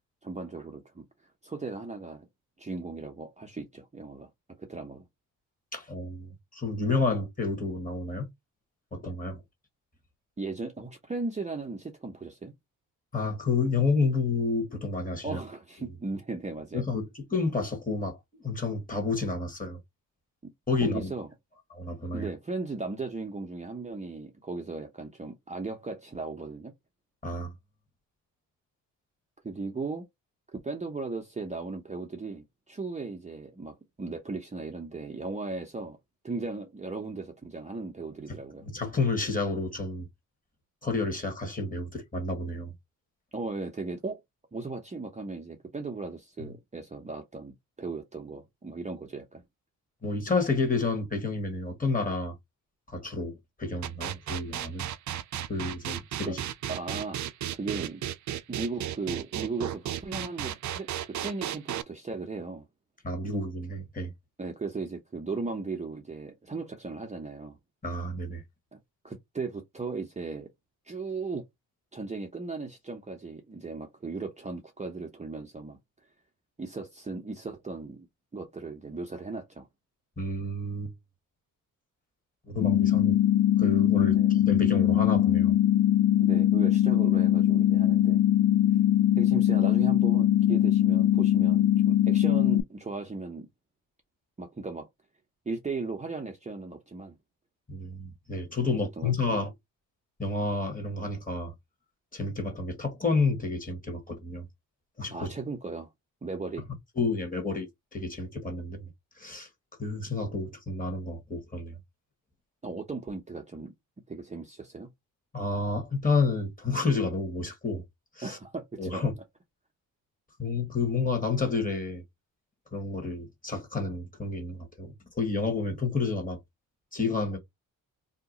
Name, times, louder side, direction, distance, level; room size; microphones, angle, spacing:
voice 1, 0.2-1.0 1.4-2.3 2.6-4.3 4.6-5.1 10.4-12.5 15.2-16.8 20.4-20.5 20.8-21.3 22.1-26.7 29.4-30.0 30.6-36.0 36.2-38.7 43.3-44.2 44.5-49.4 56.2-56.4 56.7-57.2 57.5-58.0 58.5-62.6 64.4-67.6 68.7-68.8 69.0-70.5 70.9-71.4 71.9-75.8 76.6-78.1 78.3-79.7 84.1-84.4 86.2-88.2 89.2-93.5 94.4-94.9 95.5-97.2 98.6-99.4 105.1-105.9 106.2-106.6 112.6-113.7 114.1-114.9 118.2-119.0, right 3 dB, 20° right, 0.7 m, -37 dB
voice 2, 5.7-8.3 8.9-9.4 13.1-15.4 16.7-19.8 20.7-21.1 21.7-22.3 27.2-27.5 38.6-40.1 40.8-42.7 46.4-46.5 50.0-52.4 52.9-54.9 55.5-56.4 63.0-64.1 67.8-68.4 80.2-80.9 82.5-83.2 83.6-85.6 97.7-99.5 100.2-101.5 102.1-104.4 105.0-105.3 107.0-108.9 109.2-109.5 109.8-111.7 115.3-117.8 118.2-118.4 118.8-119.1 120.4-122.0 122.7-126.4 126.9-127.4, left 3 dB, 20° left, 1.3 m, -30 dB
sound 1, 53.8-61.8, right 11 dB, 50° right, 0.5 m, -34 dB
sound 2, 82.6-92.6, left 12 dB, 60° left, 0.6 m, -22 dB
2.8 x 2.2 x 3.8 m
cardioid pair, 70°, 37 cm